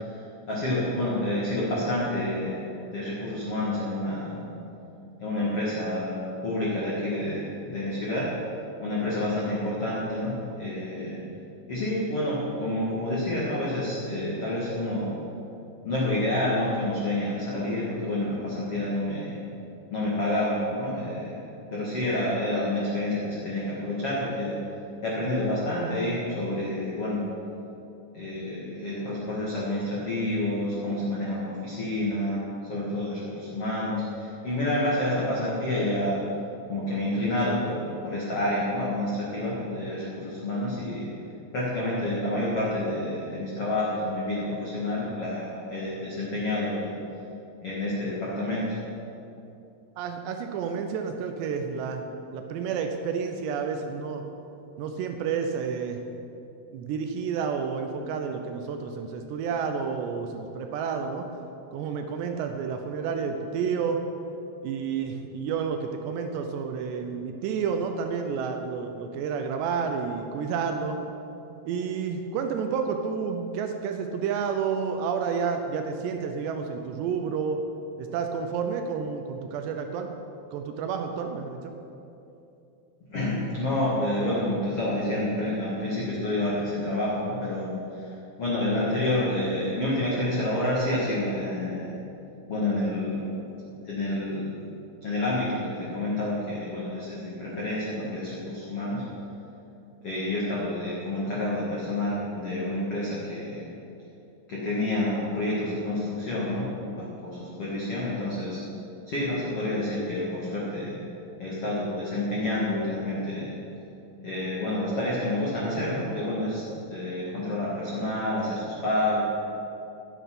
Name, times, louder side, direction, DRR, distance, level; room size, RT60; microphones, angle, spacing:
voice 1, 0.0-2.6 2.8-4.5 5.2-8.3 8.8-11.2 11.7-15.1 15.8-19.4 19.9-21.4 21.7-24.6 25.0-27.2 28.1-32.4 32.7-36.2 36.7-41.1 41.5-47.0 47.6-48.7 83.1-88.1 88.4-91.9 92.5-93.3 93.8-94.7 95.0-99.0 100.0-103.7 104.5-108.6 109.1-111.0 111.4-113.6 114.2-119.2, left 1 dB, 55° left, -7 dB, 1.7 m, -29 dB
voice 2, 50.0-52.0 52.3-54.2 54.8-56.0 56.7-61.3 61.7-64.0 64.6-71.0 71.7-77.6 78.0-80.1 80.5-81.7, right 6 dB, 85° right, 5 dB, 2.4 m, -30 dB
15.0 x 9.3 x 5.9 m, 2.8 s
omnidirectional pair, 5.9 m